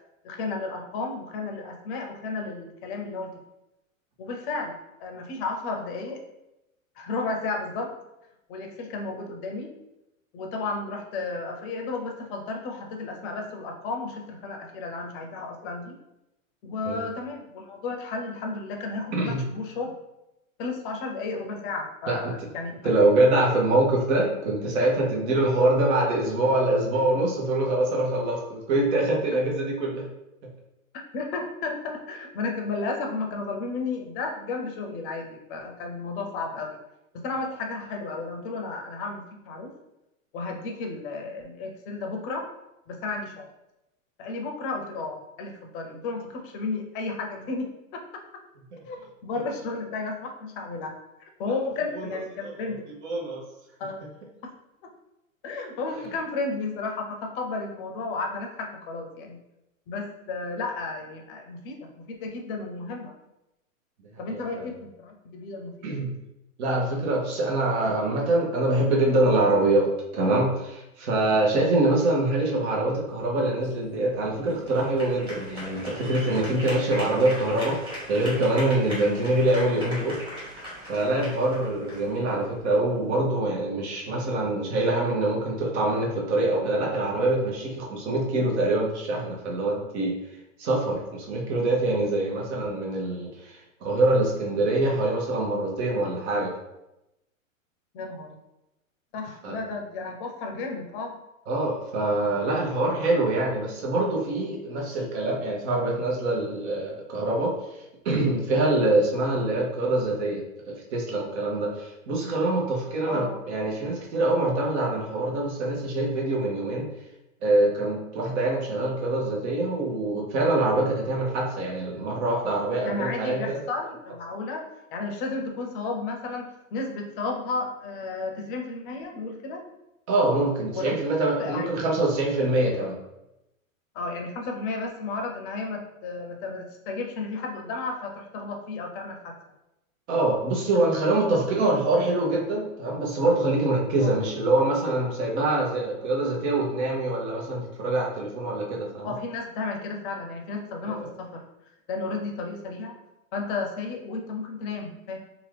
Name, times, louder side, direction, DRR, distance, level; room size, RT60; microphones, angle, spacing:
voice 1, 0.2-3.3 4.2-4.7 5.0-6.2 7.0-7.9 8.5-9.7 10.3-16.0 16.6-19.9 20.6-22.9 30.9-36.8 37.1-39.7 40.3-42.5 42.9-43.5 44.2-48.2 48.8-50.9 51.4-52.8 53.8-54.0 54.4-54.5 54.8-54.9 55.4-59.4 59.9-63.1 64.2-65.7 71.5-71.7 97.9-98.3 99.1-101.2 113.0-113.4 122.8-124.6 124.9-129.6 130.7-131.0 131.4-131.9 133.9-139.3 141.1-141.2 144.0-144.1 149.0-151.4 151.9-153.0 153.3-155.2, left 3 dB, 40° left, 2 dB, 0.6 m, -33 dB
voice 2, 19.1-19.4 22.1-22.3 22.8-30.0 51.9-52.1 52.4-52.5 53.0-53.4 64.3-64.7 65.8-66.1 66.6-77.8 78.1-80.2 80.9-90.1 90.6-96.5 99.4-99.6 101.5-107.6 108.0-116.9 117.4-123.6 130.1-133.0 140.1-149.1 150.8-151.1, right 2 dB, 50° right, -1 dB, 1.0 m, -24 dB
sound 1, 73.1-83.2, equal, 10° right, 1.3 m, -40 dB
2.8 x 2.4 x 3.3 m, 0.91 s
hypercardioid pair, 120°, 42 cm